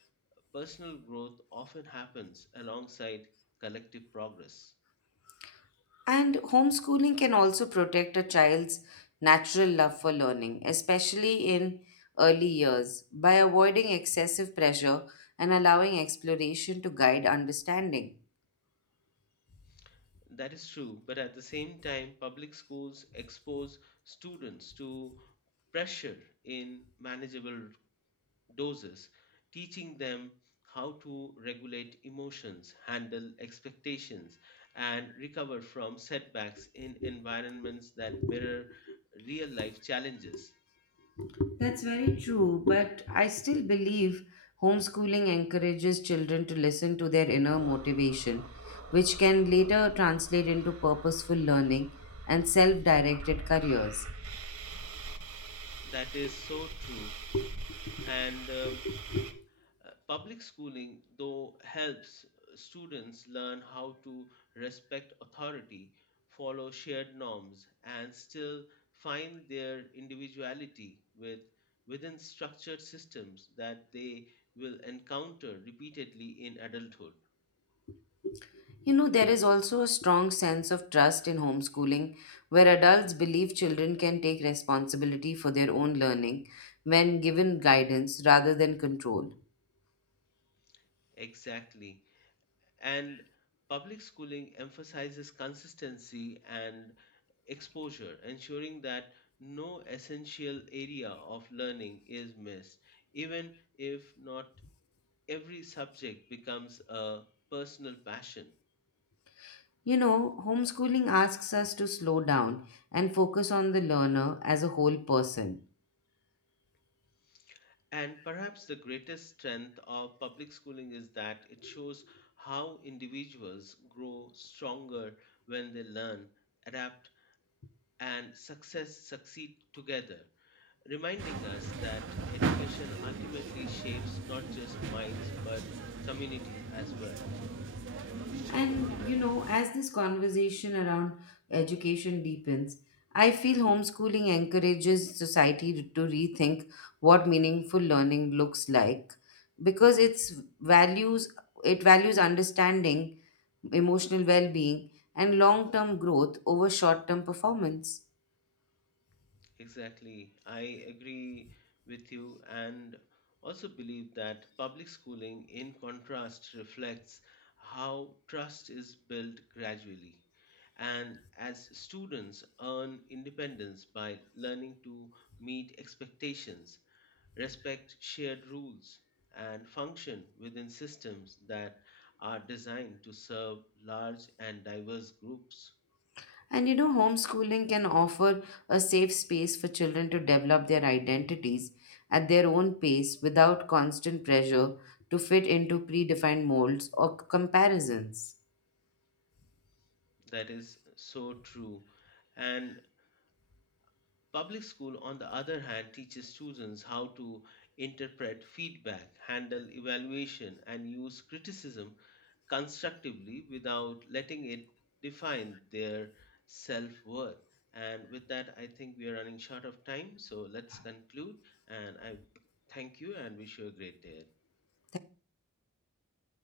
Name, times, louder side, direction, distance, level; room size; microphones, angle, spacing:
voice 1, 0.5-3.2 3.6-4.7 19.9-20.0 20.3-25.3 25.7-27.7 28.5-30.3 30.7-40.5 55.8-57.1 58.0-58.8 59.1-59.2 59.8-65.0 65.3-65.9 66.3-71.4 71.9-77.1 91.2-92.3 92.8-93.2 93.7-97.2 97.5-103.5 103.8-104.4 105.3-107.2 107.5-108.5 117.5-121.4 121.6-126.3 126.7-126.9 128.0-132.0 132.3-137.2 159.6-163.0 163.4-170.1 170.4-175.9 176.2-179.0 179.3-185.7 200.3-202.8 204.3-214.6 215.0-217.4 217.7-222.2 222.7-224.2, left 3 dB, 45° left, 1.0 m, -42 dB
voice 2, 6.1-11.8 12.2-15.0 15.4-18.1 37.0-37.1 38.1-38.3 41.2-44.2 44.6-48.4 48.9-51.9 52.3-54.0 57.3-57.5 58.0-58.1 58.6-59.3 78.2-78.4 78.9-89.3 109.4-109.6 109.9-112.6 112.9-115.6 138.5-141.1 141.5-142.7 143.1-149.0 149.6-151.3 151.6-153.1 153.6-154.8 155.2-158.0 186.2-186.3 186.5-191.7 192.1-194.8 195.1-198.1, left 4 dB, 80° left, 0.7 m, -27 dB
sound 1, 47.5-59.3, right 3 dB, 90° right, 1.5 m, -43 dB
sound 2, 131.2-139.6, right 3 dB, 55° right, 0.6 m, -38 dB
9.5 x 7.0 x 3.9 m
head